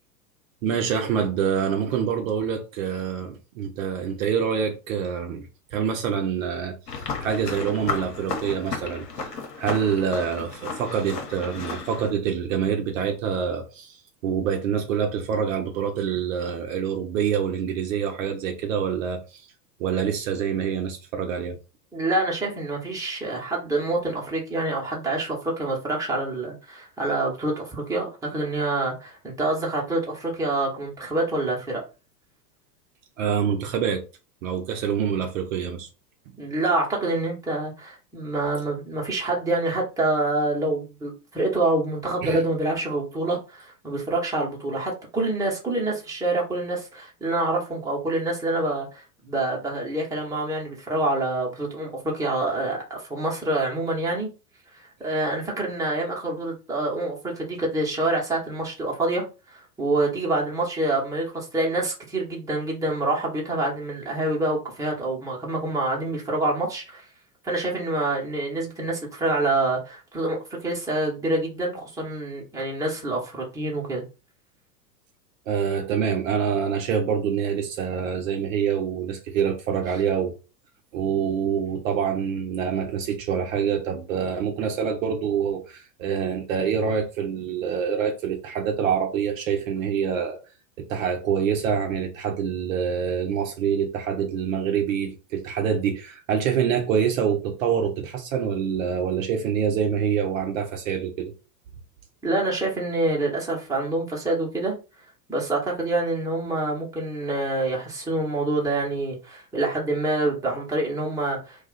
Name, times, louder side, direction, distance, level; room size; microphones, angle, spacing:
voice 1, 0.6-9.1 9.6-19.5 19.8-21.6 33.2-34.0 34.4-35.9 42.2-42.4 75.5-80.3 80.9-90.4 90.8-101.3, right 7 dB, 55° right, 0.7 m, -26 dB
sound 1, 6.9-12.1, left 5 dB, 70° left, 1.1 m, -34 dB
voice 2, 21.9-31.8 36.4-54.3 54.7-67.0 67.4-74.0 102.2-104.7 105.3-111.7, right 2 dB, 5° right, 1.0 m, -26 dB
2.4 x 2.3 x 3.9 m
figure-of-eight pair, 90°, 50 cm